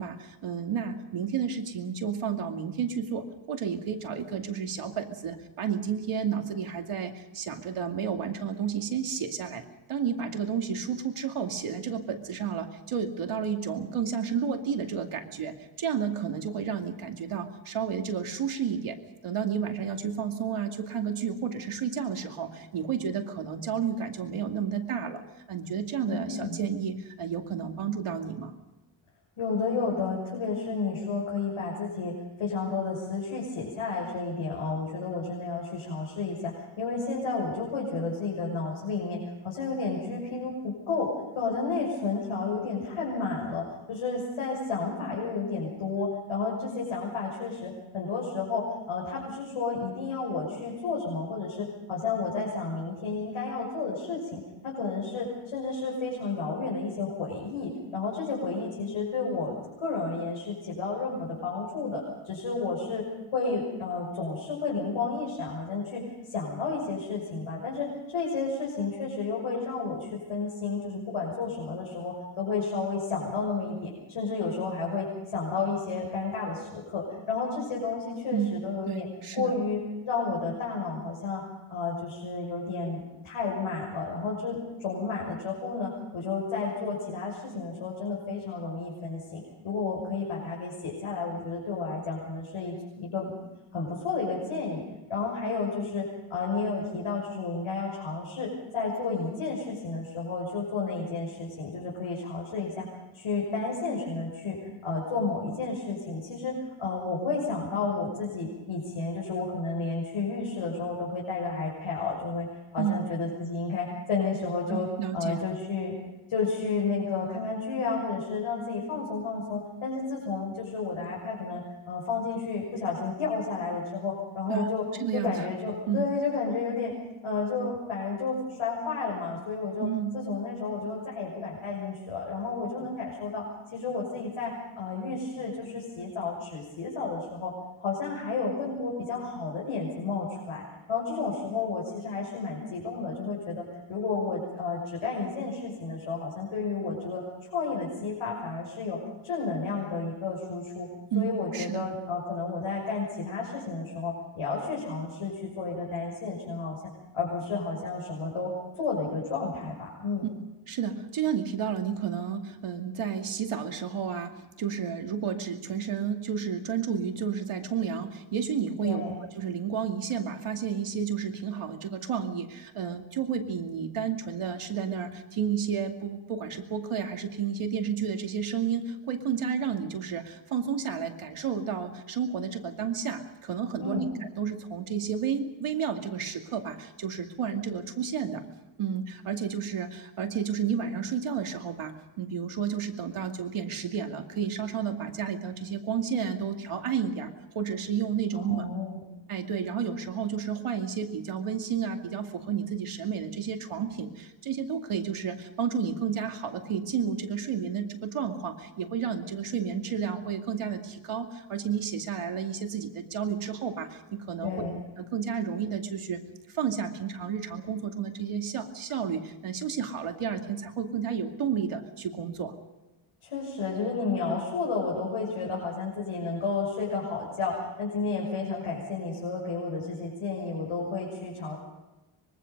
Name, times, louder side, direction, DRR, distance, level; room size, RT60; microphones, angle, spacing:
voice 1, 0.0-19.0 19.2-25.2 25.5-28.5 78.3-78.6 78.9-79.5 112.8-113.0 114.7-115.4 124.5-124.7 125.0-125.5 125.9-126.1 129.8-130.2 151.1-151.9 160.7-169.0 169.3-184.0 184.4-188.4 188.8-198.7 199.3-214.5 215.0-216.2 216.5-222.5, right 7 dB, 90° right, 4 dB, 2.6 m, -31 dB
voice 2, 26.1-26.6 29.4-32.1 32.4-41.1 41.3-63.0 63.3-66.0 66.3-79.1 79.4-79.8 80.0-81.4 81.7-93.3 93.7-94.8 95.1-102.9 103.1-104.6 104.8-112.5 112.7-114.9 115.1-115.9 116.3-124.8 125.1-126.9 127.2-129.9 130.1-133.4 133.7-134.5 134.8-137.5 137.8-140.6 140.9-149.0 149.2-150.9 151.1-156.8 157.1-160.2 168.8-169.1 183.8-184.1 198.3-199.0 214.4-214.7 223.2-231.6, left 4 dB, 75° left, -3 dB, 6.3 m, -31 dB
24.5 x 23.0 x 5.4 m, 1.1 s
wide cardioid pair, 145°, 49 cm